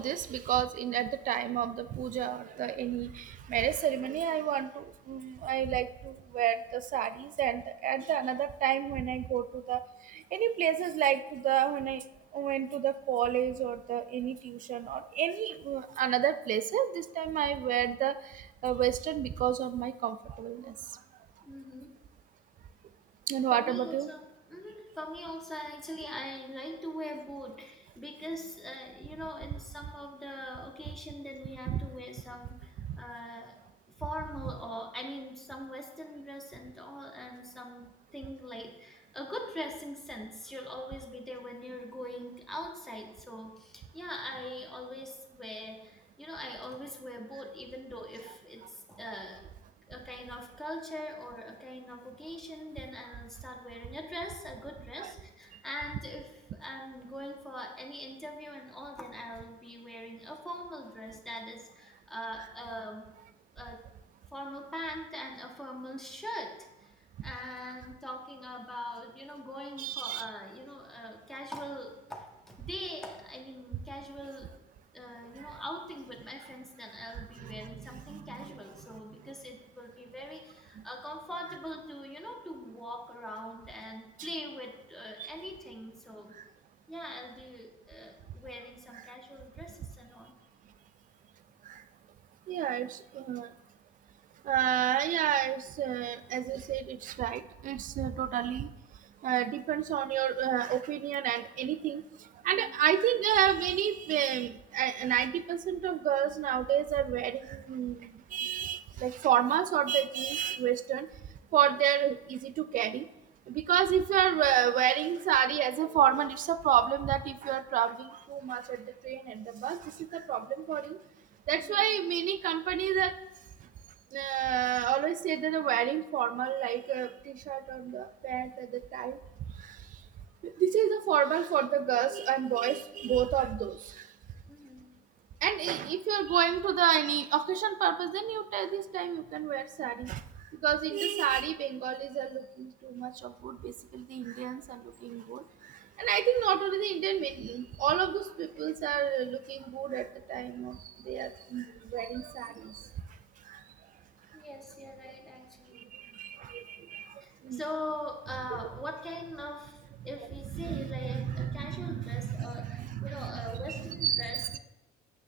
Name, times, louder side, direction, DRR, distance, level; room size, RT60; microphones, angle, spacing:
voice 1, 0.0-12.0 12.3-20.7 23.3-24.1 31.7-31.8 32.8-33.0 55.0-55.1 69.8-70.2 75.4-75.5 77.4-77.6 78.1-78.2 85.2-85.3 91.7-91.8 92.5-93.5 94.4-98.7 99.2-102.0 102.4-111.1 111.5-113.0 113.5-121.0 121.5-123.1 124.1-129.2 129.6-129.8 130.4-134.1 135.4-140.2 140.6-145.7 146.0-152.9 153.5-153.6 155.7-157.6 160.6-164.6, right 10 dB, 50° right, 14 dB, 0.5 m, -30 dB
voice 2, 21.4-22.0 23.5-33.6 34.0-49.4 49.9-63.1 63.5-63.8 64.3-74.5 74.9-86.3 86.9-90.3 102.5-102.7 121.6-122.0 134.5-134.9 154.3-155.8 157.2-164.6, equal, ahead, -1 dB, 1.5 m, -42 dB
8.7 x 6.6 x 3.3 m, 0.92 s
cardioid pair, 110°, 17 cm